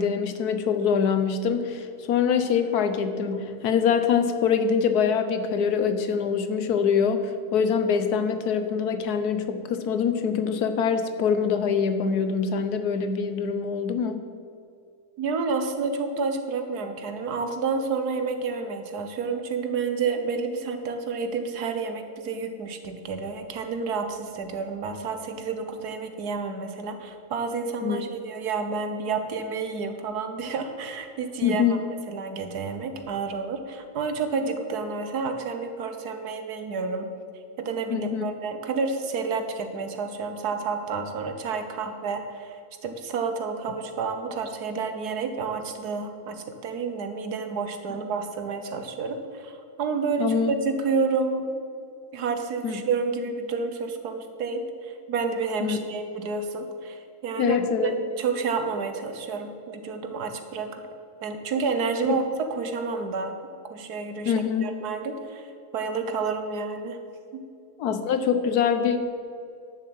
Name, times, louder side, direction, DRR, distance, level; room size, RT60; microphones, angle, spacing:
voice 1, 0.0-14.2 27.8-28.0 31.4-31.8 37.9-38.3 50.2-50.5 52.6-52.8 55.6-55.8 57.4-57.9 62.1-62.2 64.2-64.6 67.8-69.0, left 6 dB, 85° left, 9 dB, 1.4 m, -24 dB
voice 2, 15.2-31.6 32.1-37.1 37.6-51.6 52.1-57.6 57.8-60.8 61.2-62.2 62.5-63.3 63.7-64.3 64.6-65.5 65.7-67.0 67.3-67.4, right 4 dB, 90° right, 7 dB, 1.6 m, -30 dB
10.5 x 7.2 x 7.7 m, 2.4 s
omnidirectional pair, 1.6 m